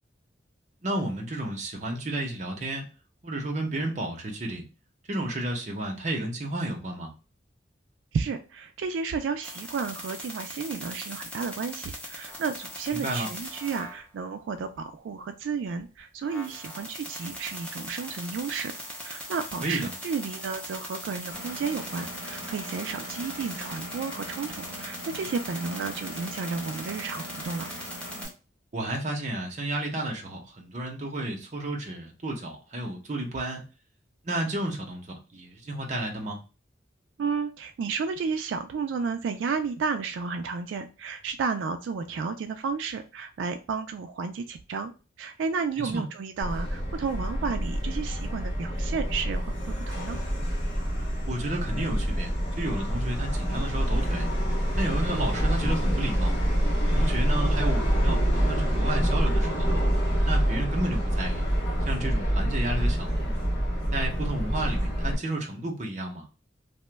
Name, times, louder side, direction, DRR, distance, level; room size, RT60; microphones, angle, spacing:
voice 1, 0.8-2.8 3.2-4.6 5.1-7.1 12.9-13.3 19.6-19.9 28.7-33.6 34.2-36.4 45.8-46.0 51.3-52.3 52.6-54.3 54.8-56.3 56.9-59.7 60.3-61.4 61.9-63.5 63.9-66.2, right 1 dB, 40° right, 1 dB, 0.7 m, -32 dB
voice 2, 8.1-18.7 19.0-27.7 37.2-44.9 45.2-50.2, right 5 dB, 80° right, 7 dB, 0.3 m, -32 dB
sound 1, 9.4-14.0 16.0-16.1 16.2-28.3, equal, 5° left, 0.6 m, -40 dB
Engine, 21.3-28.3, equal, 60° left, 1.6 m, -41 dB
Subway metro underground, 46.4-65.1, equal, 30° left, 1.5 m, -26 dB
2.9 x 2.1 x 3.3 m, 0.33 s
head